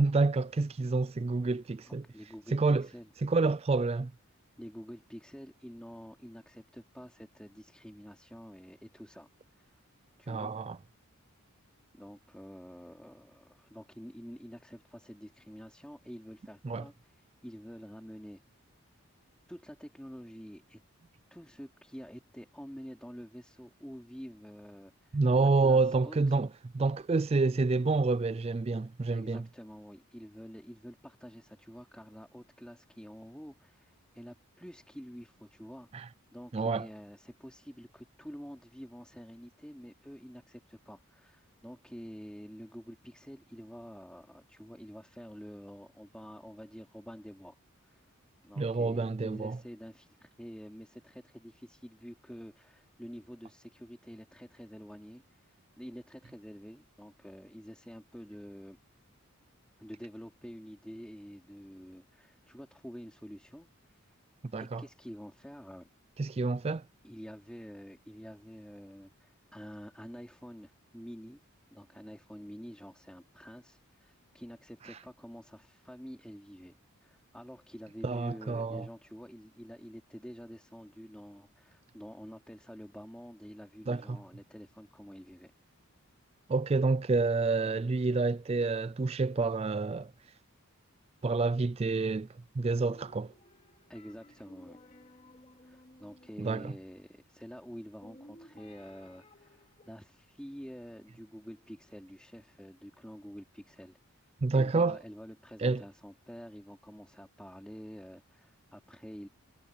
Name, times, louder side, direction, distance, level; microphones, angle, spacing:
voice 1, 0.0-2.0 2.5-2.9 3.2-4.1 10.3-10.8 16.6-16.8 25.1-26.5 26.7-29.4 35.9-36.1 36.5-36.9 48.6-49.6 64.5-64.8 66.2-66.8 78.0-78.9 83.9-84.2 86.5-90.1 91.2-92.3 92.5-93.3 96.4-96.7 104.4-105.0 105.6-105.8, right 3 dB, 25° right, 0.3 m, -28 dB
voice 2, 1.9-3.1 4.6-9.3 9.5-9.8 10.2-10.6 11.9-17.1 17.4-18.4 19.5-20.8 21.3-26.4 29.1-47.5 47.8-48.1 48.4-58.8 59.8-64.1 64.6-65.9 67.0-71.4 71.7-76.7 77.0-85.5 93.9-94.8 95.6-104.2 104.5-109.3, equal, 5° left, 3.0 m, -48 dB
sound 1, 92.8-97.0 98.0-99.9, left 1 dB, 30° left, 2.9 m, -57 dB
head